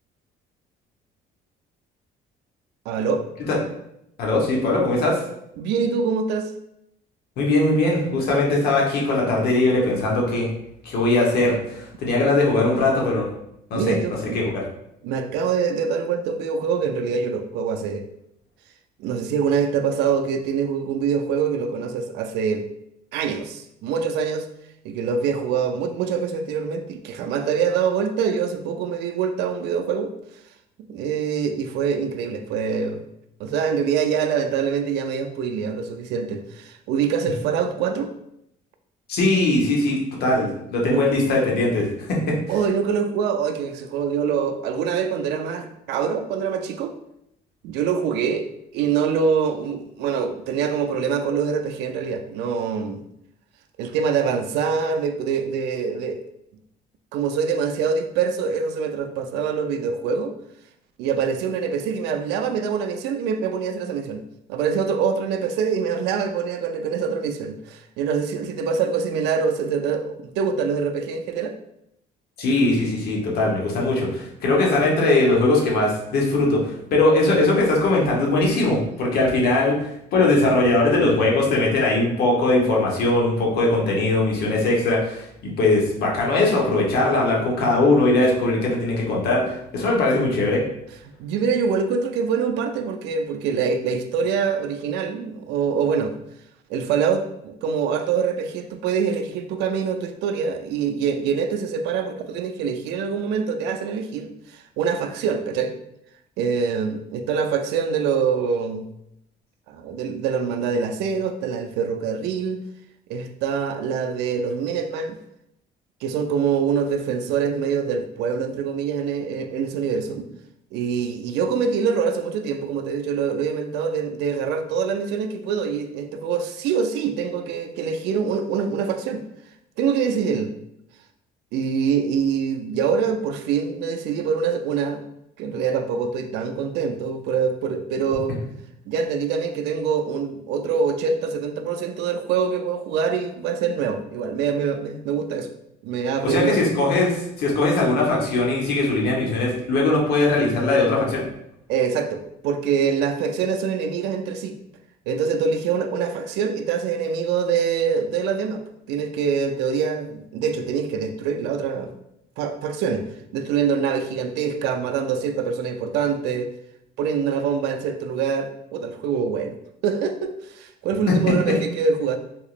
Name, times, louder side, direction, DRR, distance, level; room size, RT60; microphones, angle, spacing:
voice 1, 2.9-3.2 5.6-6.5 13.7-14.4 15.0-18.0 19.0-22.6 23.1-24.5 24.8-30.1 30.9-33.0 33.4-38.1 40.9-41.1 42.5-46.9 47.6-53.0 53.8-56.2 57.1-60.3 61.0-64.2 64.5-71.6 91.2-96.1 96.7-105.7 106.4-108.9 109.7-112.6 113.1-115.2 116.0-120.2 120.7-129.2 129.8-130.5 131.5-135.0 135.4-138.4 138.9-145.5 145.8-146.6 151.7-154.6 155.1-158.6 158.9-161.9 162.4-163.0 163.3-166.5 167.0-169.6 169.8-172.2, right 6 dB, 85° right, 7 dB, 0.4 m, -24 dB
voice 2, 4.2-5.2 7.4-10.5 10.8-13.3 13.7-13.9 14.3-14.4 39.1-39.9 40.2-42.3 72.4-79.8 80.1-90.6 146.2-151.2 171.1-171.2, left 2 dB, 70° left, -2 dB, 1.0 m, -20 dB
3.6 x 2.9 x 2.4 m, 0.78 s
cardioid pair, 110°, 17 cm